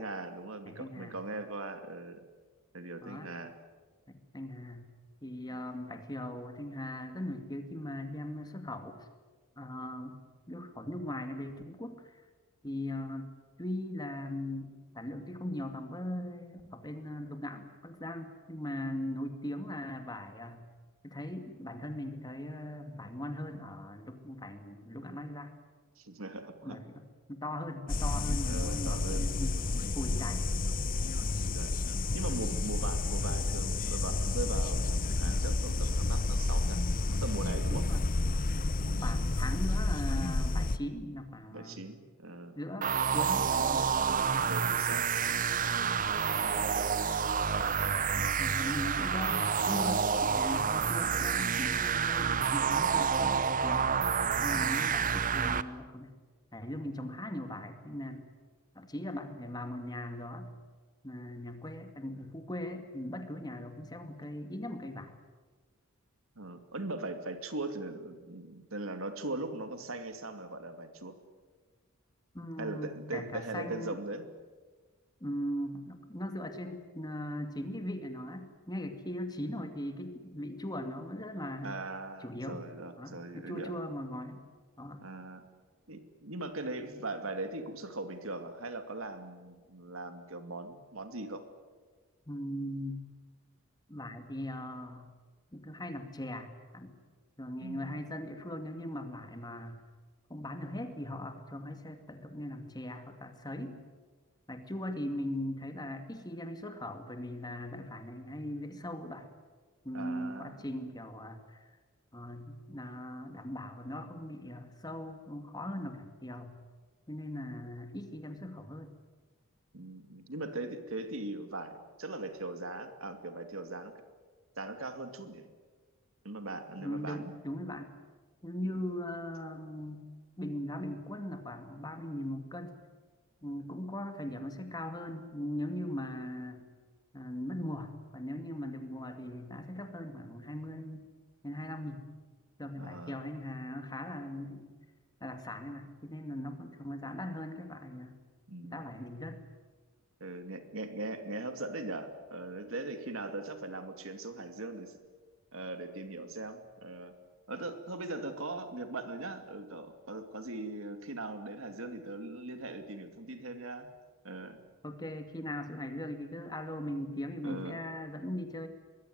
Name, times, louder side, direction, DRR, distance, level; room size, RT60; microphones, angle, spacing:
voice 1, 0.0-2.2 2.7-3.6 5.5-5.6 26.0-26.8 28.4-29.3 30.2-31.0 31.4-31.8 32.1-37.9 38.8-39.3 41.5-42.6 44.1-46.0 46.4-47.0 66.4-71.2 72.6-74.3 81.6-83.7 85.0-85.5 85.9-91.5 97.6-98.0 109.9-110.5 119.7-123.9 124.6-125.5 126.2-127.3 128.6-128.9 142.8-143.2 148.5-148.8 150.2-155.0 155.5-157.1 157.5-163.9 164.2-164.6 167.4-167.8, right 2 dB, 70° right, 8 dB, 2.5 m, -40 dB
voice 2, 0.7-1.1 3.0-3.3 4.1-4.9 5.2-9.1 9.6-10.2 10.5-12.1 12.6-13.3 13.6-20.6 21.0-25.5 26.6-29.6 30.0-30.5 37.7-38.1 39.0-41.8 42.6-44.5 48.1-54.0 54.4-56.1 56.5-58.2 58.7-60.5 61.0-65.2 72.3-74.0 75.2-81.8 82.2-82.6 83.0-84.4 84.8-85.0 92.3-93.0 93.9-95.1 95.5-97.0 97.4-99.8 100.3-103.8 104.5-109.3 109.8-111.6 112.1-116.6 117.1-118.9 126.8-127.9 128.4-130.1 130.4-132.8 133.4-136.7 137.1-141.1 141.4-142.1 142.6-144.7 145.2-148.2 148.6-149.4 164.8-168.7, left 1 dB, 20° left, 7 dB, 2.3 m, -39 dB
sound 1, 27.9-40.8, left 2 dB, 40° left, 0.9 m, -30 dB
sound 2, 42.8-55.6, right 6 dB, 40° right, 0.8 m, -29 dB
24.5 x 21.0 x 9.6 m, 1.4 s
head